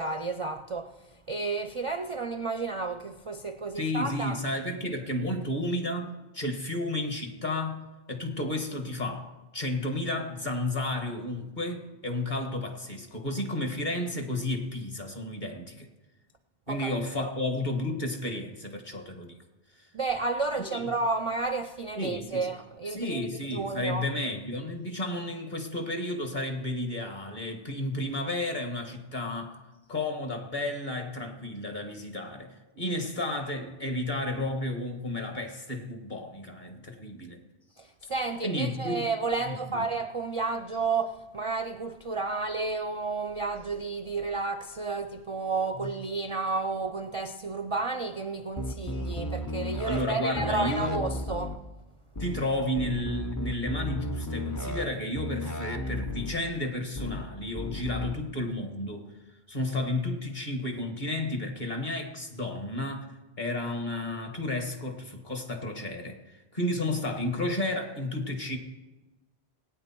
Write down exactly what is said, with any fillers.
Esatto. E Firenze non immaginavo che fosse così Sì, sì, calda. sai perché? Perché è molto umida, c'è il fiume in città e tutto questo ti fa centomila zanzare ovunque e un caldo pazzesco. Così come Firenze, così e Pisa sono identiche. Ho Quindi ho, capito. fa- ho avuto brutte esperienze, perciò te lo dico. Beh, allora ci andrò magari a fine Sì, sì, mese, sì, i primi sì, di sì, sarebbe giugno. meglio. Diciamo in questo periodo sarebbe l'ideale. In primavera è una città comoda, bella e tranquilla da visitare. In estate evitare proprio come la peste bubbonica, è terribile. Senti, E niente, invece tu... volendo fare ecco, un viaggio magari culturale o un viaggio di, di relax tipo collina o contesti urbani, che mi consigli? Perché io le Allora, ferie le guarda, avrò in io agosto. ti trovi nel- nelle mani giuste. Considera che io per, fe- per vicende personali ho girato tutto il mondo, sono stato in tutti e cinque i continenti perché la mia ex donna era una tour escort su Costa Crociere. Quindi sono stato in crociera in tutte e cinque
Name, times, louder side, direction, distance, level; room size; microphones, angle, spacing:
voice 1, 0.0-4.4 16.7-16.9 17.2-17.3 19.9-24.1 37.8-51.6, right 3 dB, 40° right, 0.5 m, -32 dB
voice 2, 3.8-9.3 9.5-15.9 16.7-19.4 19.8-19.9 20.6-20.8 22.0-22.4 22.9-29.6 29.9-37.4 38.4-39.1 39.5-39.8 45.8-45.9 49.9-51.0 52.2-59.1 59.5-68.6, left 1 dB, 45° left, 1.9 m, -32 dB
sound 1, 48.6-50.0 50.3-51.6 52.1-52.4 52.7-54.8 55.1-56.4 56.9-57.2 57.5-58.1, left 1 dB, 20° left, 0.5 m, -34 dB
19.5 x 9.3 x 4.5 m
omnidirectional pair, 1.1 m